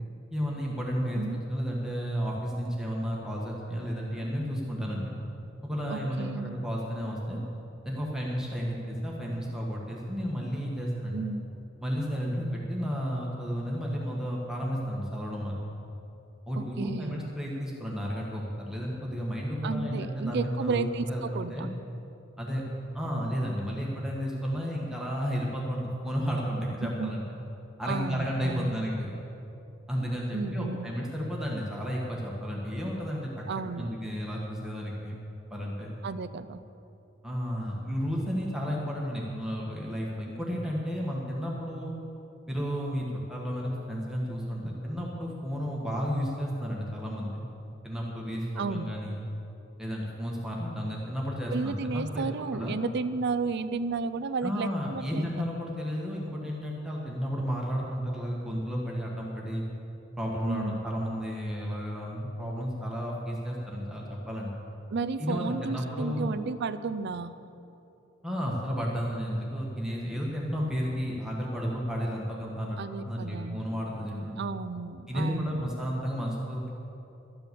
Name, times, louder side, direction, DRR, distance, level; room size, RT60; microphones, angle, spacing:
voice 1, 0.3-1.2 1.5-5.1 5.6-7.4 7.8-11.3 11.8-15.6 16.5-21.7 22.4-22.6 22.9-27.2 27.8-29.1 29.9-33.5 33.8-35.2 35.5-35.9 37.2-41.9 42.5-47.4 47.8-49.2 49.8-52.3 52.5-52.8 54.4-59.7 60.2-64.5 65.2-66.3 68.2-74.4 75.1-76.7, equal, 5° right, -4 dB, 1.5 m, -32 dB
voice 2, 5.9-6.6 11.1-11.4 16.8-17.2 19.6-21.7 26.8-27.2 27.9-28.8 30.3-30.9 33.5-33.9 36.0-36.6 48.6-48.9 51.5-55.3 60.5-60.8 64.9-67.4 72.8-73.6 74.4-75.7, right 4 dB, 55° right, 13 dB, 0.5 m, -33 dB
12.5 x 9.1 x 6.9 m, 2.8 s
head